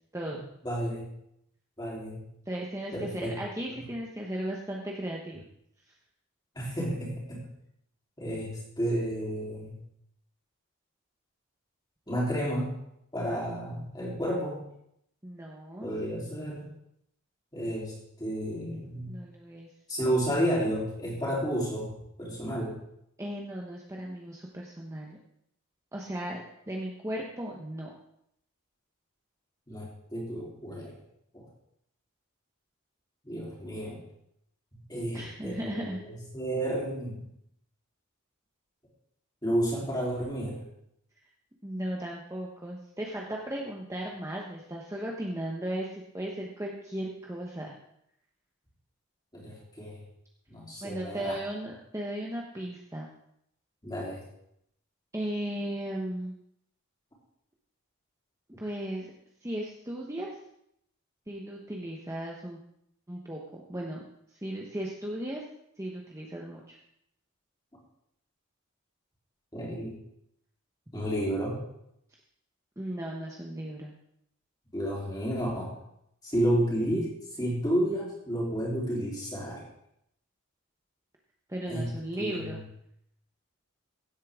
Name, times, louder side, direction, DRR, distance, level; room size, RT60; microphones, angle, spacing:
voice 1, 0.3-1.1 1.8-2.2 2.9-3.4 6.6-7.4 8.2-9.8 12.1-12.8 13.1-14.6 15.8-16.7 17.5-19.1 19.9-21.9 22.2-22.8 29.7-30.9 31.3-31.4 33.2-34.0 34.9-37.2 39.4-40.6 49.3-50.0 50.5-51.4 53.8-54.2 69.5-69.9 70.9-71.6 74.7-75.8 76.2-77.1 77.4-79.6 81.7-82.6, equal, 20° left, -4 dB, 3.5 m, -31 dB
voice 2, 2.5-5.4 15.2-15.9 19.1-19.7 23.2-25.2 25.9-27.9 35.1-36.0 41.6-47.8 50.8-53.1 55.1-56.3 58.6-59.1 59.4-60.3 61.3-62.6 63.1-64.1 64.3-65.4 65.8-66.8 72.8-73.9 81.5-82.6, right 1 dB, 15° right, -2 dB, 0.9 m, -36 dB
16.0 x 8.4 x 3.6 m, 0.76 s
head